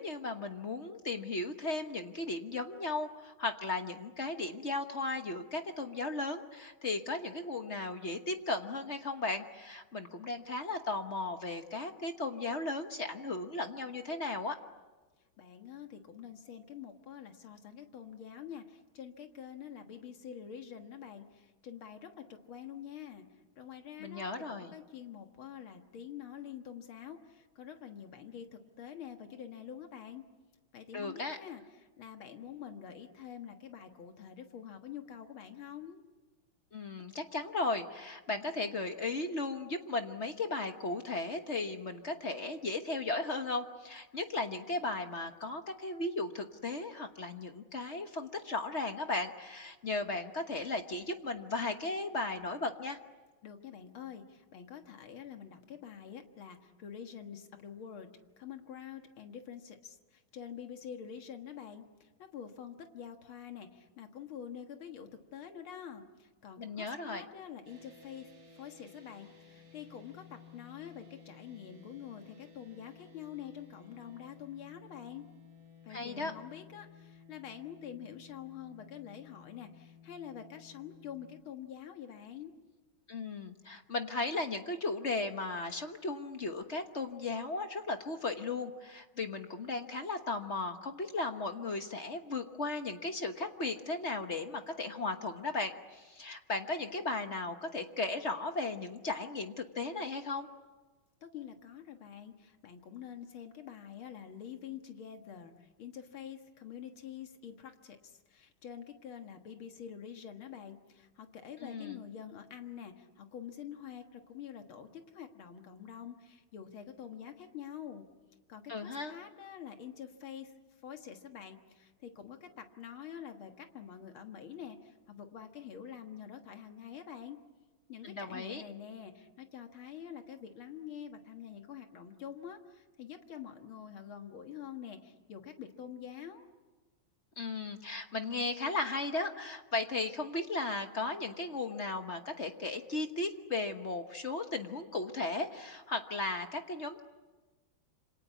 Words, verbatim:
như mà mình muốn tìm hiểu thêm những cái điểm giống nhau hoặc là những cái điểm giao thoa giữa các cái tôn giáo lớn thì có những cái nguồn nào dễ tiếp cận hơn hay không bạn? Mình cũng đang khá là tò mò về các cái tôn giáo lớn sẽ ảnh hưởng lẫn nhau như thế nào á. Bạn á, thì cũng nên xem cái mục á, là so sánh các tôn giáo nha, trên cái kênh á, là bê bê xê Religion đó bạn, trình bày rất là trực quan luôn nha. Rồi ngoài ra Mình đó nhớ thì cũng có rồi. cái chuyên mục á, là tiếng nói liên tôn giáo, có rất là nhiều bản ghi thực tế nè về chủ đề này luôn á bạn. Vậy thì không Được biết á. nha, là bạn muốn mình gợi ý thêm là cái bài cụ thể để phù hợp với nhu cầu của bạn không? Ừm, chắc chắn rồi. Bạn có thể gợi ý luôn giúp mình mấy cái bài cụ thể thì mình có thể dễ theo dõi hơn không? Nhất là những cái bài mà có các cái ví dụ thực tế hoặc là những cái phân tích rõ ràng á bạn. Nhờ bạn có thể là chỉ giúp mình vài cái bài nổi bật nha. Được nha bạn ơi, bạn có thể á, là mình đọc cái bài á, là Religions of the World, Common Ground and Differences trên bê bê xê Religion đó bạn. Nó vừa phân tích giao thoa nè, mà cũng vừa nêu cái ví dụ thực tế nữa đó. Còn cái Mình nhớ rồi. podcast á, là Interfaith Voices các bạn, thì cũng có tập nói về cái trải nghiệm của người theo các tôn giáo khác nhau nè trong cộng đồng đa tôn giáo đó bạn. Vậy Hay thì đó. không biết á, là bạn muốn tìm hiểu sâu hơn về cái lễ hội nè, hay là về cách sống chung với các tôn giáo vậy bạn? Ừm, mình thấy là những cái chủ đề mà sống chung giữa các tôn giáo á, rất là thú vị luôn. Vì mình cũng đang khá là tò mò, không biết là mọi người sẽ vượt qua những cái sự khác biệt thế nào để mà có thể hòa thuận đó bạn. Bạn có những cái bài nào có thể kể rõ về những trải nghiệm thực tế này hay không? Tất nhiên là có rồi bạn. Bạn cũng nên xem cái bài á là Living Together, Interfaith Communities in Practice trên cái kênh là bê bê xê Religion đó bạn. Họ kể về cái Ừm, người dân ở Anh nè, họ cùng sinh hoạt rồi cũng như là tổ chức các hoạt động cộng đồng dù theo cái tôn giáo khác nhau. Còn cái ừ ha. podcast á là Interfaith Voices đó bạn, thì cũng có cái tập nói á là về cách mà mọi người ở Mỹ nè, họ vượt qua cái hiểu lầm nhờ đối thoại hàng ngày á bạn. Những cái Mình đồng trải nghiệm ý. này nè, nó cho thấy á là cái việc lắng nghe và tham gia những cái hoạt động chung á, thì giúp cho mọi người họ gần gũi hơn nè, dù khác biệt tôn giáo. Ừm, mình nghe khá là hay đó. Vậy thì không biết là có những cái nguồn nào mà có thể kể chi tiết về một số tình huống cụ thể hoặc là các cái nhóm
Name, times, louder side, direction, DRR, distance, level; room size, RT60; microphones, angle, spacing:
voice 1, 0.0-14.6 24.0-24.7 30.9-31.4 36.7-53.0 66.6-67.2 75.9-76.3 83.1-100.5 111.6-112.0 118.7-119.1 128.0-128.6 137.4-147.0, left 3 dB, 40° left, 7 dB, 1.3 m, -36 dB
voice 2, 15.4-23.3 23.6-30.2 30.7-36.0 53.4-58.1 58.4-68.3 68.6-75.2 75.8-82.5 101.2-118.0 118.5-120.5 120.8-127.4 127.9-136.5, left 9 dB, 85° left, 6 dB, 2.5 m, -47 dB
sound 1, 67.6-81.4, left 6 dB, 75° right, 3.7 m, -57 dB
27.0 x 26.0 x 8.3 m, 1.2 s
omnidirectional pair, 2.2 m